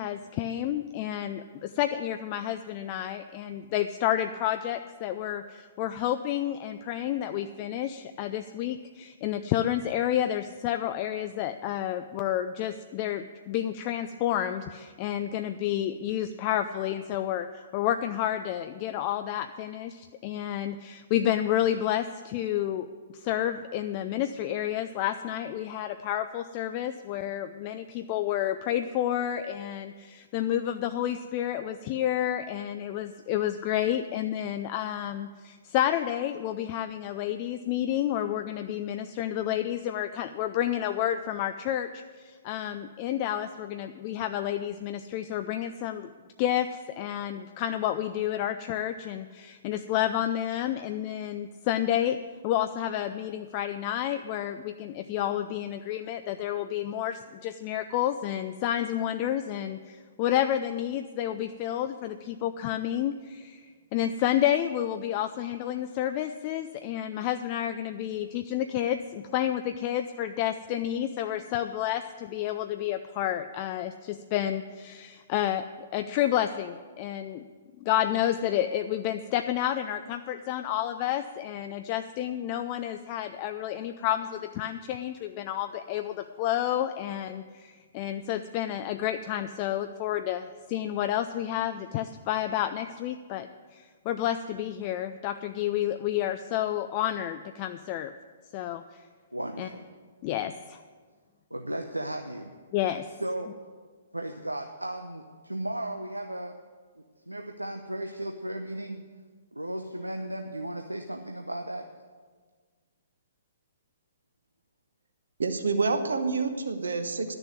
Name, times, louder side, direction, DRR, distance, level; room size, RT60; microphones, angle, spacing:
voice 1, 0.0-22.9 23.1-46.1 46.4-52.2 52.4-75.7 75.9-77.5 77.8-98.1 98.5-99.0 99.6-99.7 100.2-100.8 102.7-103.1, left 11 dB, 35° left, 8 dB, 0.4 m, -30 dB
voice 2, 99.3-99.9 101.5-102.5 103.2-103.5 104.1-106.6 107.0-109.0 109.5-111.9, right 1 dB, 90° right, 4 dB, 0.8 m, -35 dB
voice 3, 115.4-117.4, right 4 dB, 70° right, 7 dB, 1.2 m, -28 dB
11.5 x 6.9 x 9.2 m, 1.5 s
figure-of-eight pair, 120°, 0 cm